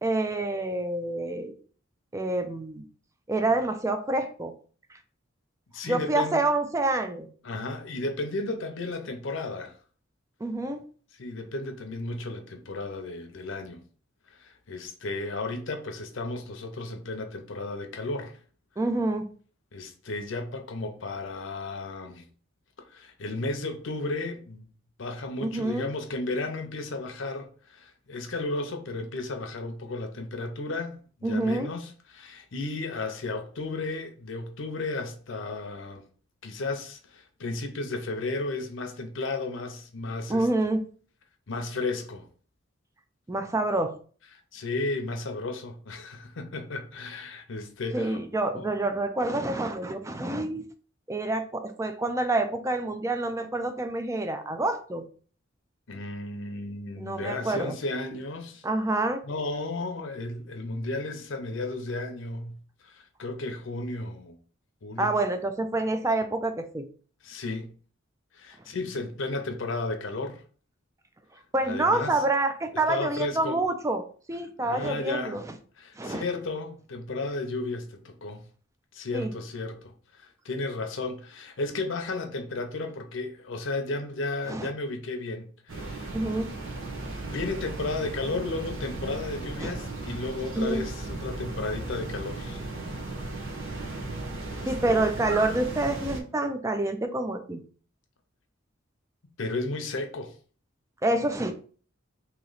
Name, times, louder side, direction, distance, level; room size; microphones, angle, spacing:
voice 1, 0.0-1.5 2.1-2.8 3.3-4.5 5.8-7.3 10.4-10.8 18.8-19.3 25.4-25.9 31.2-31.7 40.3-40.8 43.3-43.9 47.9-50.6 51.1-55.0 57.0-57.8 58.6-59.2 65.0-66.9 71.5-74.0 74.3-75.5 76.0-76.2 79.1-79.3 84.5-84.7 86.1-86.5 89.6-89.7 90.5-90.8 94.7-97.6 101.0-101.5, right 2 dB, 15° right, 0.4 m, -27 dB
voice 2, 5.7-6.4 7.4-9.7 11.2-13.8 14.3-18.4 19.7-22.2 22.9-24.7 25.0-36.0 36.4-40.5 41.5-42.3 44.5-48.2 48.5-48.7 55.9-58.6 59.2-62.6 62.8-64.4 64.8-65.1 67.2-67.7 68.3-70.4 71.6-72.1 72.9-73.6 74.6-75.4 75.8-78.4 78.9-86.1 87.2-92.7 94.6-95.0 99.4-100.3, left 2 dB, 70° left, 0.7 m, -34 dB
sound 1, 85.7-96.2, right 2 dB, 75° right, 0.9 m, -36 dB
3.0 x 2.8 x 4.0 m
head